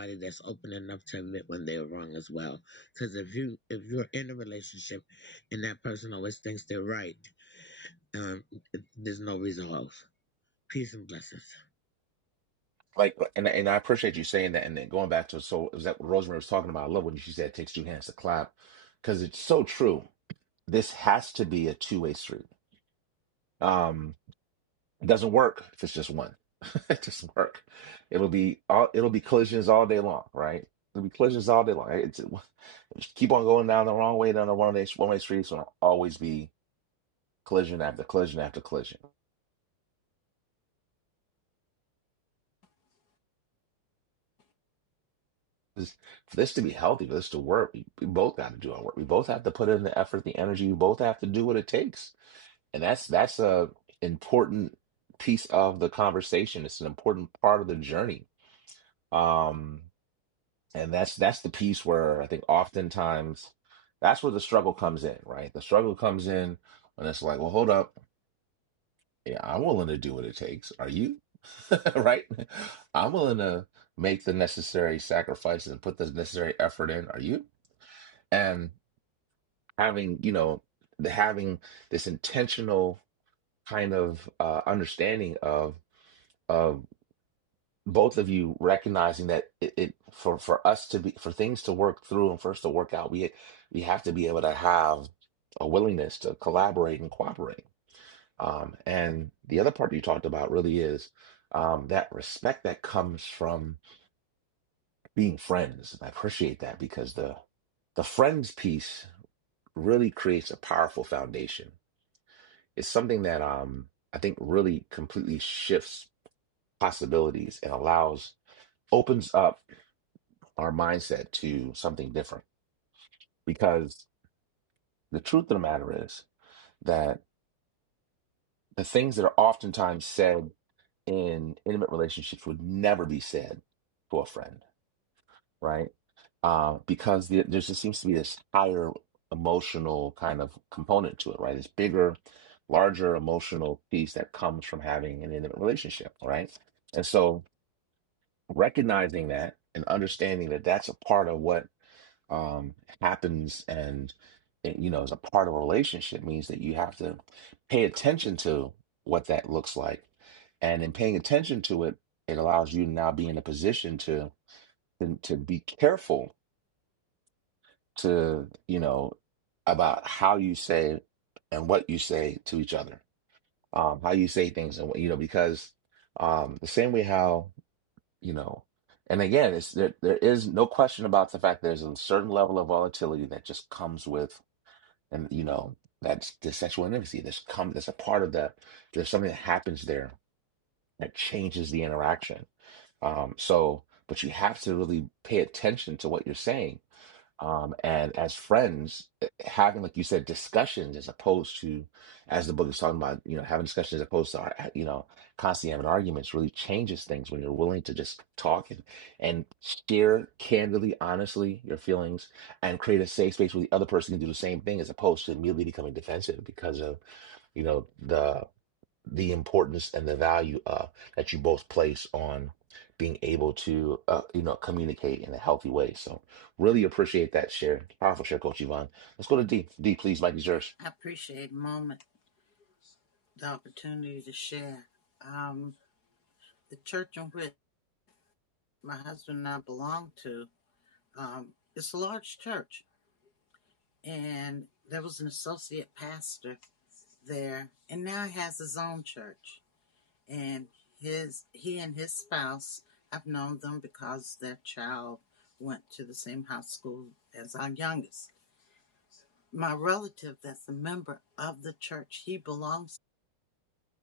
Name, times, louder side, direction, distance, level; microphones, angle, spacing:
voice 1, 0.0-10.1 10.7-11.6, left 1 dB, 5° left, 2.8 m, -38 dB
voice 2, 12.9-20.1 20.7-22.4 23.6-24.1 25.0-26.3 26.6-30.6 30.9-36.5 37.5-39.0 45.8-53.7 54.0-54.7 55.2-58.8 59.1-59.8 60.7-67.9 69.3-71.2 71.4-73.6 74.0-77.4 77.8-78.7 79.8-80.6 81.0-83.0 83.7-85.7 86.0-86.2 86.5-86.8 87.9-95.1 95.6-97.6 97.9-104.0 105.2-107.4 108.0-109.1 109.8-111.7 112.3-113.8 114.1-116.1 116.8-119.8 120.6-122.4 123.0-123.1 123.5-124.0 125.1-127.2 128.8-130.5 131.1-133.6 134.1-134.6 135.6-135.9 136.2-139.0 139.3-146.6 146.9-147.4 148.5-152.7 153.0-154.4 154.6-158.7 159.1-161.9 162.3-164.7 165.0-166.3 168.0-169.1 169.7-171.0 171.5-173.0 173.7-175.7 176.2-177.5 178.2-178.6 179.1-184.4 184.7-184.8 185.1-185.7 186.0-190.1 191.0-193.8 194.1-218.5 219.1-230.7, right 11 dB, 80° right, 0.8 m, -28 dB
voice 3, 230.8-232.0 232.8-232.9 233.4-234.9 235.2-235.8 236.4-237.5 238.8-240.5 241.1-242.8 244.0-246.6 247.2-249.6 250.3-250.7 251.0-252.8 253.1-255.2 255.6-258.3 259.1-259.2 259.5-263.0, left 5 dB, 45° left, 2.5 m, -37 dB
omnidirectional pair, 2.4 m